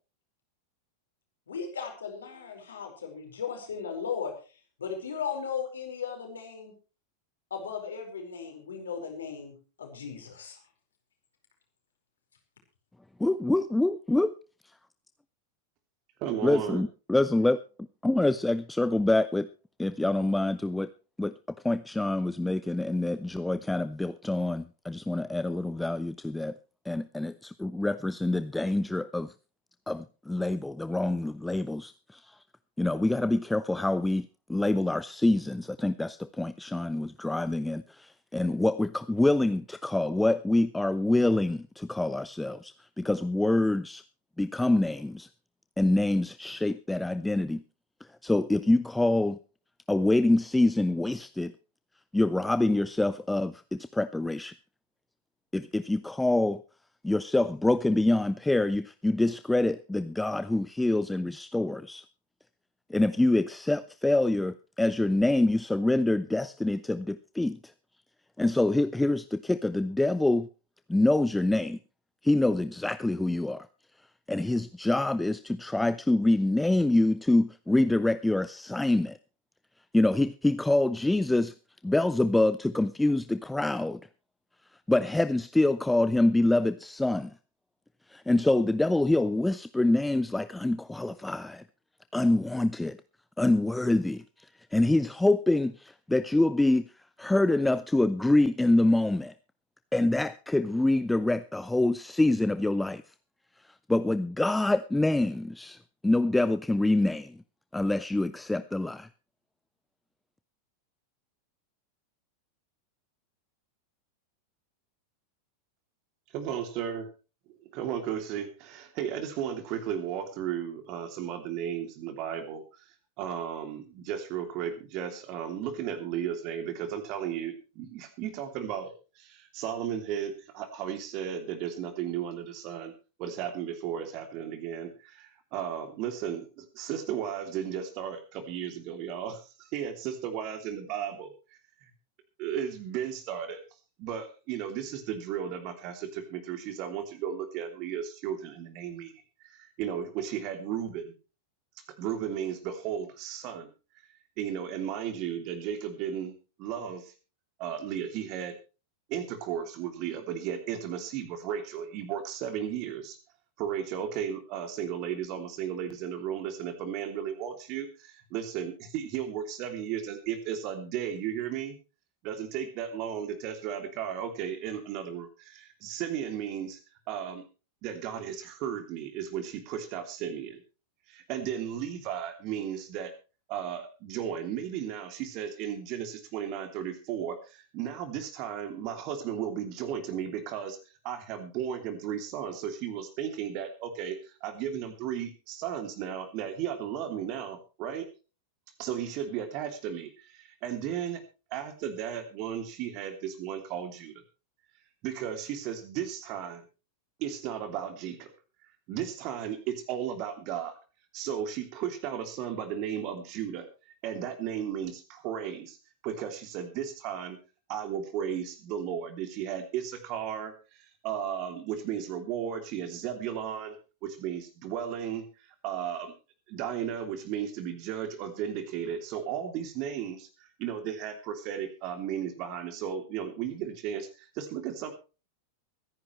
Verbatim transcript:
We got to learn how to rejoice in the Lord. But if you don't know any other name above every name, we know the name of Jesus. Whoop, whoop, whoop, whoop. Listen, listen, let, I want to circle back with, if y'all don't mind, to what, what a point Sean was making and that Joy kind of built on. I just want to add a little value to that. And, and it's referencing the danger of, of label, the wrong labels. You know, we got to be careful how we label our seasons. I think that's the point Sean was driving in, and what we're c- willing to call, what we are willing to call ourselves, because words become names and names shape that identity. So if you call a waiting season wasted, you're robbing yourself of its preparation. If if you call yourself broken beyond repair, you you discredit the God who heals and restores. And if you accept failure as your name, you surrender destiny to defeat. And so here, here's the kicker. The devil knows your name. He knows exactly who you are. And his job is to try to rename you, to redirect your assignment. You know, he, he called Jesus Beelzebub to confuse the crowd, but heaven still called him beloved son. And so the devil, he'll whisper names like unqualified, unwanted, unworthy. And he's hoping that you'll be hurt enough to agree in the moment. And that could redirect the whole season of your life. But what God names, no devil can rename unless you accept the lie. Come on, sir. Come on, Coach C. Hey, I just wanted to quickly walk through uh, some other names in the Bible. Um, just real quick, just um, looking at Leah's name, because I'm telling you, you talking about Solomon had how he said that there's nothing new under the sun. What has happened before is happening again. Uh, listen, sister wives didn't just start a couple years ago, y'all. He had sister wives in the Bible. It's been started. But, you know, this is the drill that my pastor took me through. She said, I want you to go look at Leah's children in the name meeting. You know, when she had Reuben, Reuben means behold, son. And, you know, and mind you, that Jacob didn't love uh, Leah. He had intercourse with Leah, but he had intimacy with Rachel. He worked seven years for Rachel. Okay, uh, single ladies, all my single ladies in the room, listen, if a man really wants you, listen, he'll work seven years as if it's a day. You hear me? Doesn't take that long to test drive the car. Okay, in another room. Simeon means um, that God has heard me, is when she pushed out Simeon. And then Levi means that uh, join. Maybe now, she says in Genesis twenty-nine thirty-four, now this time my husband will be joined to me because I have borne him three sons. So she was thinking that, okay, I've given him three sons now. Now he ought to love me now, right? So he should be attached to me. And then after that one, she had this one called Judah, because she says, this time it's not about Jacob. This time it's all about God. So she pushed out a son by the name of Judah, and that name means praise, because she said, this time I will praise the Lord. Then she had Issachar, um, which means reward. She has Zebulon, which means dwelling, um, Dinah, which means to be judged or vindicated. So all these names, you know, they had prophetic uh, meanings behind it. So, you know, when you get a chance, just look at some.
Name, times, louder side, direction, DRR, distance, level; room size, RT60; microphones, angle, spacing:
voice 1, 1.5-4.3 4.8-6.7 7.5-9.5 9.8-10.6, left 6 dB, 70° left, 3 dB, 5.0 m, -36 dB
voice 2, 13.2-14.4 16.4-17.6 18.0-19.5 19.8-20.9 21.2-21.3 21.6-26.6 26.9-29.3 29.9-32.2 32.8-44.0 44.4-45.3 45.8-47.6 48.2-49.4 49.9-51.5 52.1-54.5 55.5-56.6 57.0-62.0 62.9-67.6 68.4-70.5 70.9-71.8 72.2-73.7 74.3-79.2 79.9-81.5 81.8-84.0 84.9-87.3 88.1-91.6 92.1-93.0 93.4-94.2 94.7-96.9 97.2-99.3 99.9-103.0 103.9-105.8 106.0-107.4 107.7-109.1, left 2 dB, 5° left, 13 dB, 0.6 m, -26 dB
voice 3, 16.2-16.8 116.3-117.1 117.7-122.6 123.2-132.9 133.2-141.3 141.8-141.9 142.4-143.6 144.0-149.1 149.4-151.1 152.0-153.7 154.4-157.1 157.6-158.5 159.1-163.2 163.6-171.8 172.2-176.8 177.1-177.5 177.8-180.6 181.1-183.1 183.5-190.8 191.0-198.1 198.8-201.2 201.5-204.2 205.0-206.6 207.2-208.3 208.9-210.7 211.1-213.7 214.0-215.8 216.0-217.4 217.7-223.8 224.0-226.1 226.5-234.9, right 9 dB, 40° right, 7 dB, 3.0 m, -35 dB
23.5 x 10.5 x 3.2 m, 0.34 s
figure-of-eight pair, 90°, 0 cm